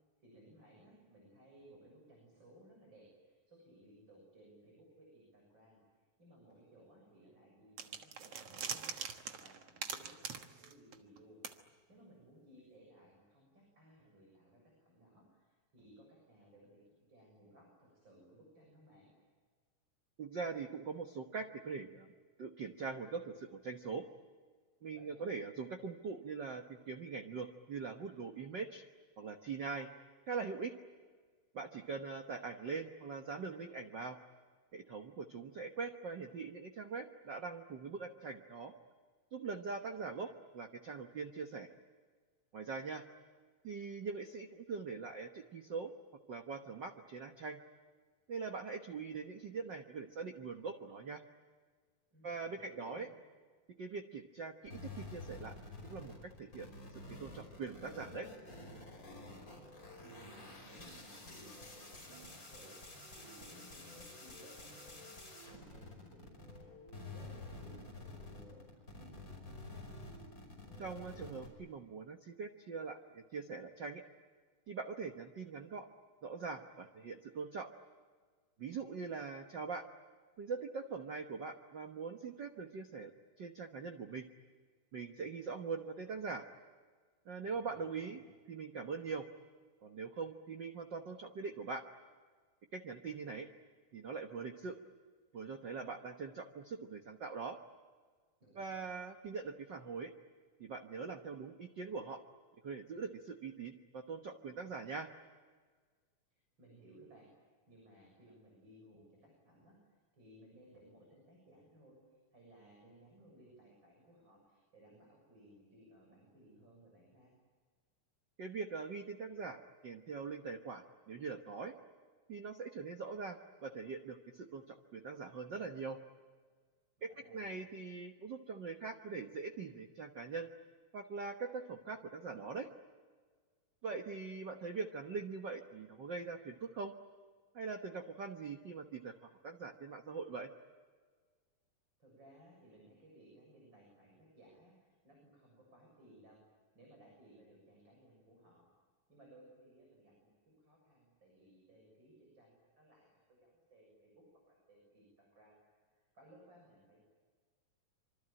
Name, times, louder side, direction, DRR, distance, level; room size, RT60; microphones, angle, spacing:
voice 1, 0.2-11.4 11.7-16.8 17.1-19.1 24.9-25.3 52.1-53.1 59.6-65.1 65.4-69.9 87.4-88.3 98.4-98.9 106.3-107.3 107.7-117.3 127.0-127.6 142.0-146.4 146.7-148.7 149.1-155.6 155.9-157.0, right 1 dB, 30° right, -1 dB, 7.8 m, -61 dB
sound 1, 7.8-11.2 11.4-11.5, right 7 dB, 55° right, 2.1 m, -43 dB
voice 2, 20.2-22.1 22.4-24.0 24.8-28.8 29.2-29.9 30.3-30.7 31.5-34.2 34.7-38.7 39.3-41.7 42.5-43.0 43.6-45.9 46.3-47.6 48.3-51.2 52.2-53.1 53.8-55.5 55.8-56.7 57.2-58.3 70.8-74.0 74.7-75.9 76.2-77.7 78.6-79.8 80.4-83.1 83.4-84.3 84.9-86.5 87.3-88.2 88.5-89.3 89.8-91.8 92.7-93.5 93.9-94.8 95.3-97.6 98.6-100.1 100.6-102.2 102.6-105.1 118.4-121.7 122.3-126.0 127.0-130.5 130.9-132.7 133.8-136.9 137.5-140.5, right 4 dB, 75° right, 5 dB, 1.0 m, -42 dB
sound 2, 54.7-66.6 66.9-71.5, left 2 dB, 25° left, 5.7 m, -50 dB
sound 3, 57.8-71.5, right 1 dB, 5° left, 6.3 m, -60 dB
26.5 x 25.0 x 8.9 m, 1.5 s
omnidirectional pair, 3.9 m